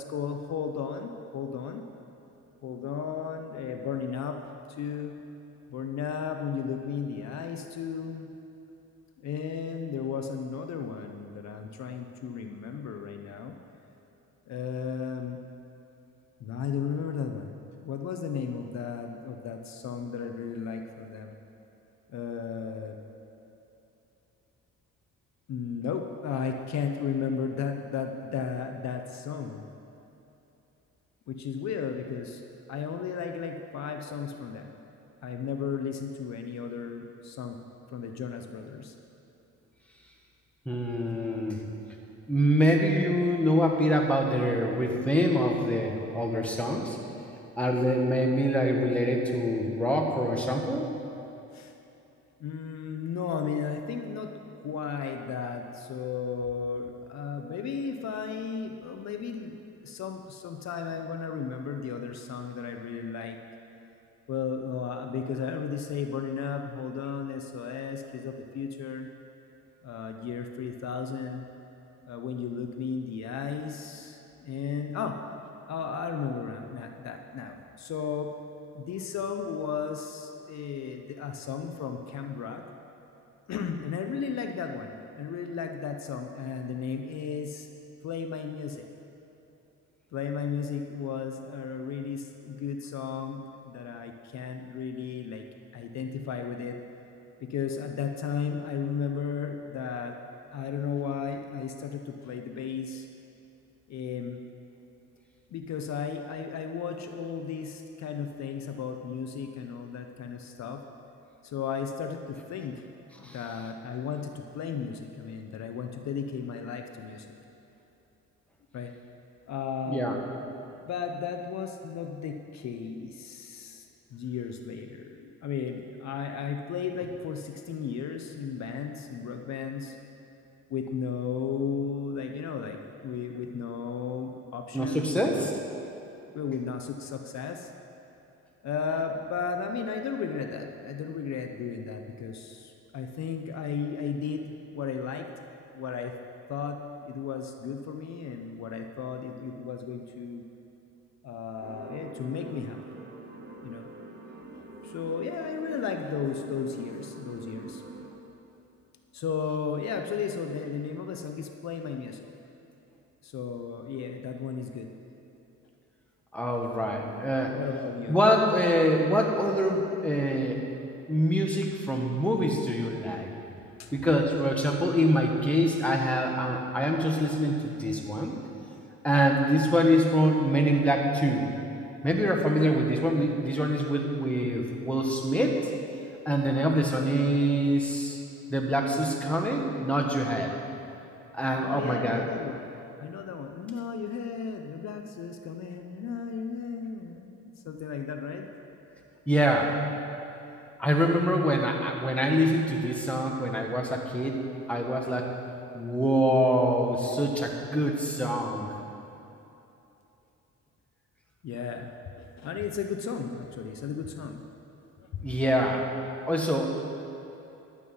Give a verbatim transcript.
Go, hold on, hold on, hold on, uh, burning up too, burn up when you look me in the eyes too. And there was another one that I'm trying to remember right now. Um, no, I don't remember that one. What was the name of that of that song that I really liked from them? Uh, nope, I can't remember that that that that song. Which is weird because I only like like five songs from them. I've never listened to any other song from the Jonas Brothers. Hmm. Maybe you know a bit about the rhythm of the older songs. Are they maybe like related to rock, for example? Mm, no, I mean I think not quite that. So uh, maybe if I uh, maybe some sometime I'm gonna remember the other song that I really like. Well, no, uh, because I already say Burning Up, Hold On, S O S, Kids of the Future, uh, Year three thousand, uh, When You Look Me in the Eyes, and oh, oh I remember that, that now. So this song was a, a song from Camp Rock, and I really like that one. I really like that song, and the name is Play My Music. Play My Music was a really s- good song that I can't really like identify with it because at that time I remember that I don't know why I started to play the bass um, because I, I, I watch all these kind of things about music and all that kind of stuff. So I started to think that I wanted to play music. I mean, that I want to dedicate my life to music, right? Yeah. Um, but that was not the case years later. I mean, I, I played like for sixteen years in bands, in rock bands, with no, like, you know, like, with, with no No options, success? well, with no suc- success. Uh, but I mean, I don't regret that. I don't regret doing that because I think I, I did what I liked, what I thought it was good for me, and what I thought it, it was going to uh, yeah, to make me happy. You know. So yeah, I really like those those years, those years. So yeah, actually, so the, the name of the song is "Play My Music." So yeah, that one is good. All right. Uh, What about you? what uh, what other uh, music from movies do you like? Because, for example, in my case, I have um, I am just listening to this one, and this one is from Men in Black Two. Maybe you're familiar with this one. This one is with with Will Smith, and the name of the song is "The Black Suit's Coming, Not Your Head." And Oh oh my yeah, I know that God, one. I know that one. No, you had the black is coming. No, you had something like that, right? yeah. I remember when I when I listened to this song when I was a kid, I was like, "Whoa, such a good song!" Yeah, and it's a good song actually. It's a good song. Yeah. Also,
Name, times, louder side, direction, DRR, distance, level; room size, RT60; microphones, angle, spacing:
voice 1, 0.0-1.8 2.6-4.4 4.7-5.2 5.7-8.3 9.2-13.6 14.5-15.4 16.4-21.3 22.1-23.0 25.5-29.6 31.3-34.7 35.2-37.6 37.9-38.9 51.5-51.7 52.4-54.3 54.6-63.4 64.3-69.1 69.8-71.4 72.1-75.2 75.6-78.3 78.7-82.6 83.5-87.7 88.0-88.9 90.1-95.5 95.7-96.8 97.4-100.2 100.5-103.1 103.9-104.4 105.5-110.8 111.4-112.8 113.2-117.3 118.7-118.9 119.5-120.1 120.9-123.8 124.1-130.0 130.7-135.5 136.3-137.7 138.6-145.3 145.7-146.2 146.5-150.5 151.2-152.8 153.6-153.9 154.5-157.8 159.1-162.3 163.2-164.9 166.7-166.8 167.5-168.2 173.8-173.9 186.5-186.8 191.6-192.6 193.0-198.5 211.4-214.4 215.1-215.2, left 7 dB, 65° left, 5 dB, 0.7 m, -34 dB
voice 2, 40.6-41.6 42.3-47.0 47.6-50.9 113.2-113.4 119.9-120.2 134.7-135.5 166.3-167.6 168.1-170.6 171.1-173.3 173.9-178.3 179.0-181.5 182.0-185.7 186.2-188.2 188.5-190.5 191.3-192.2 199.3-199.8 200.8-204.4 204.7-205.4 205.7-208.7 215.2-215.9 216.3-216.8, equal, 5° left, 0 dB, 1.5 m, -25 dB
sound 1, 151.6-158.1, right 2 dB, 35° right, 1.6 m, -44 dB
11.0 x 8.3 x 5.5 m, 2.9 s
cardioid pair, 90°, 30 cm